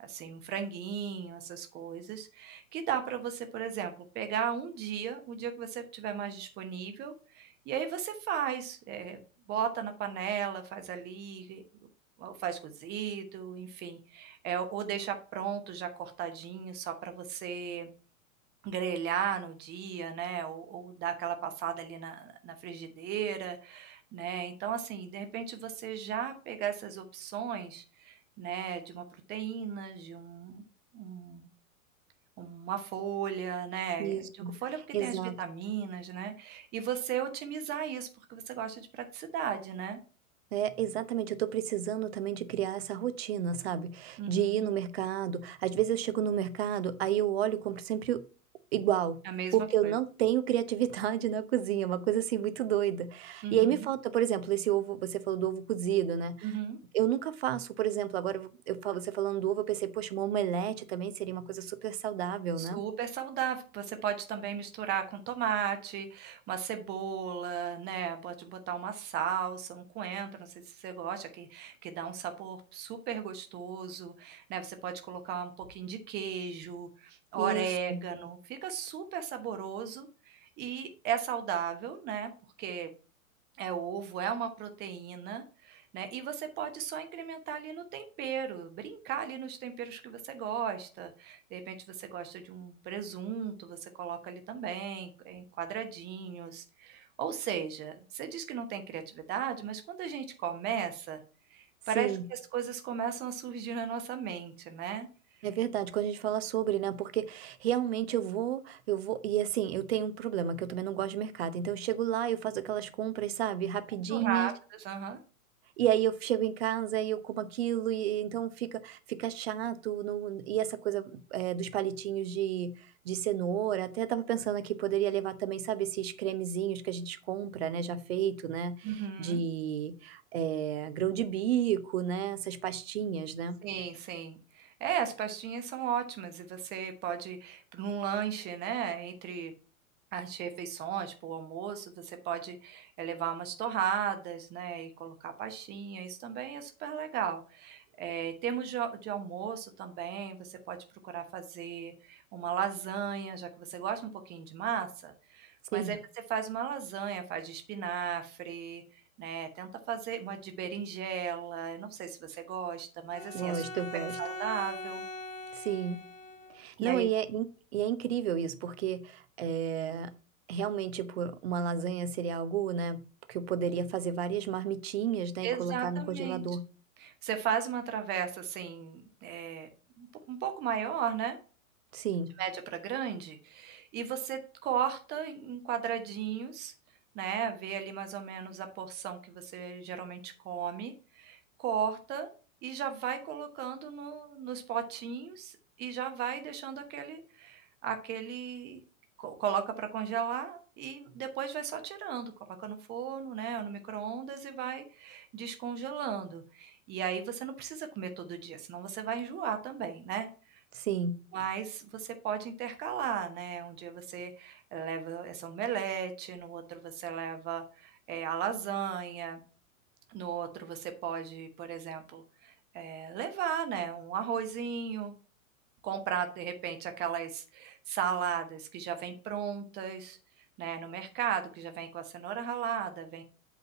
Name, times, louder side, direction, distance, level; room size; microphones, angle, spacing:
voice 1, 0.0-9.2 9.5-11.6 12.2-17.9 18.6-30.6 30.9-31.5 32.4-40.0 44.2-44.7 49.2-49.5 49.8-49.9 53.4-53.9 56.4-56.8 62.6-82.3 82.6-82.9 83.6-101.2 101.5-105.1 114.1-115.2 128.8-129.4 133.6-139.5 140.1-150.8 151.0-156.0 156.3-158.8 159.2-163.6 163.9-165.0 166.8-167.0 175.4-176.4 177.0-179.7 180.0-181.4 182.4-186.7 187.1-192.3 192.6-198.8 199.2-202.3 202.6-210.6 211.3-219.4 220.1-225.1 225.8-230.2 230.6-233.2, right 8 dB, 25° right, 1.1 m, -36 dB
voice 2, 34.0-34.6 34.9-35.4 40.5-48.2 48.7-49.2 49.5-56.5 56.9-62.8 77.3-78.0 101.9-102.2 105.4-114.5 115.8-122.7 123.0-133.6 155.7-156.0 163.3-164.2 165.6-166.0 166.5-167.5 167.7-170.1 170.5-173.0 173.3-176.6 181.9-182.3 210.7-211.2, right 10 dB, 45° right, 0.9 m, -31 dB
Bowed string instrument, 163.1-166.6, left 1 dB, 55° left, 4.3 m, -41 dB
8.3 x 3.9 x 5.4 m
figure-of-eight pair, 105°, 42 cm